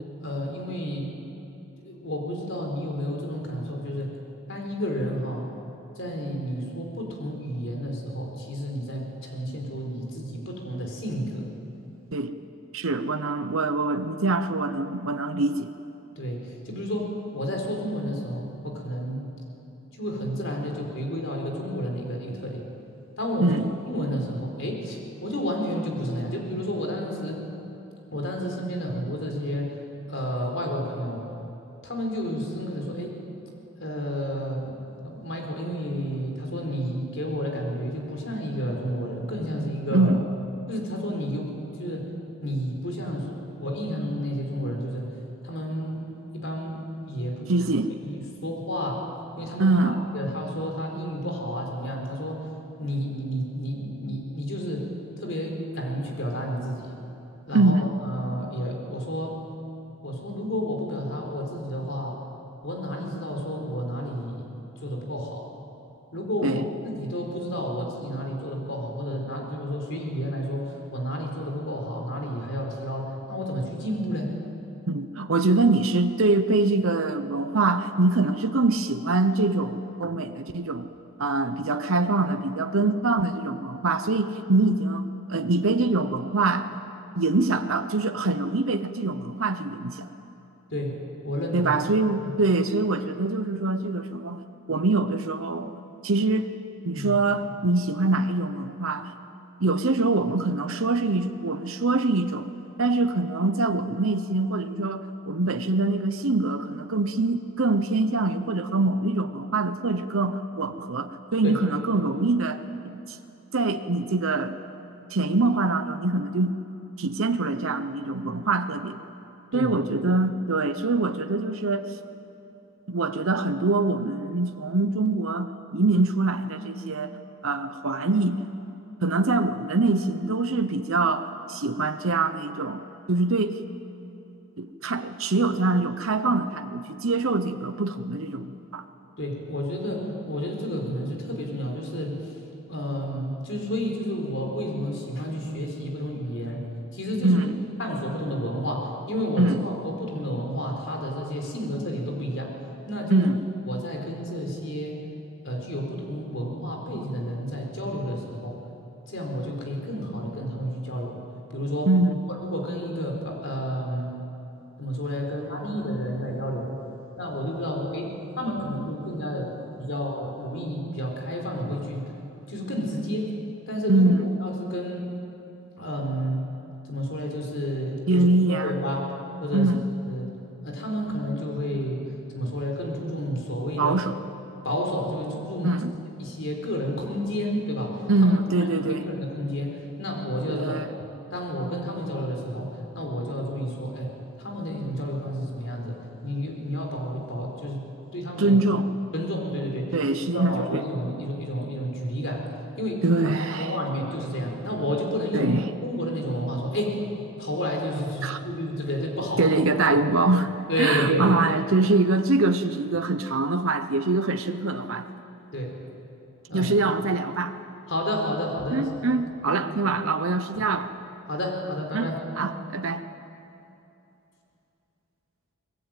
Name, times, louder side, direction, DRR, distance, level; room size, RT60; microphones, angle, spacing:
voice 1, 0.2-1.1 1.8-4.1 4.5-5.4 6.0-11.5 16.2-19.3 20.0-22.6 23.2-23.6 23.8-27.4 28.1-29.8 30.1-31.2 31.8-33.1 33.8-34.7 35.0-40.1 40.7-42.1 42.4-45.1 45.4-47.5 48.0-49.0 49.4-52.4 52.8-54.8 55.2-56.9 57.5-59.4 60.0-62.2 62.6-64.4 64.8-65.5 66.1-74.3 90.7-90.9 91.2-91.8 92.2-92.3 96.9-97.2 111.4-111.5 119.5-119.7 139.2-142.3 142.7-146.6 146.9-147.4 147.8-152.5 152.9-153.3 153.7-155.0 155.4-158.6 159.1-161.2 161.5-161.9 162.4-164.1 164.8-166.8 167.2-168.1 168.4-169.5 169.8-172.0 172.5-173.3 173.7-174.1 174.4-175.1 175.8-176.4 176.9-179.1 179.4-179.7 180.1-180.3 180.6-184.0 184.6-185.7 186.2-188.3 188.6-191.0 191.3-194.1 194.4-196.0 196.2-197.8 198.1-198.6 199.1-199.9 200.3-202.5 202.8-203.0 203.6-205.5 205.8-207.0 207.4-209.5 209.9-210.0 210.7-211.3 215.5-215.7 216.5-216.7 217.9-218.9 219.5-219.6 219.8-220.0 221.3-222.2, equal, 60° left, 2 dB, 4.6 m, -31 dB
voice 2, 12.7-15.7 23.4-23.7 39.9-40.2 47.5-48.0 49.6-50.0 57.5-57.9 66.4-66.6 74.9-80.9 81.2-86.7 87.2-90.1 91.5-94.4 94.7-95.8 96.0-96.5 96.8-99.1 99.6-102.5 102.8-113.2 113.5-114.6 115.1-116.6 117.0-119.0 119.5-121.9 122.9-127.1 127.4-128.4 129.0-132.8 133.1-133.6 134.6-138.8 147.2-147.6 149.4-149.6 153.1-153.4 161.9-162.2 173.9-174.2 178.1-178.7 179.5-179.8 183.8-184.1 185.6-185.9 188.1-189.1 190.5-190.9 198.4-198.9 199.9-200.8 203.0-203.7 205.3-205.6 208.2-208.4 209.4-210.5 210.8-215.1 216.5-217.5 218.7-220.9 221.9-222.1 222.4-223.0, right 2 dB, 80° right, 8 dB, 0.9 m, -24 dB
23.5 x 21.0 x 9.2 m, 2.8 s
head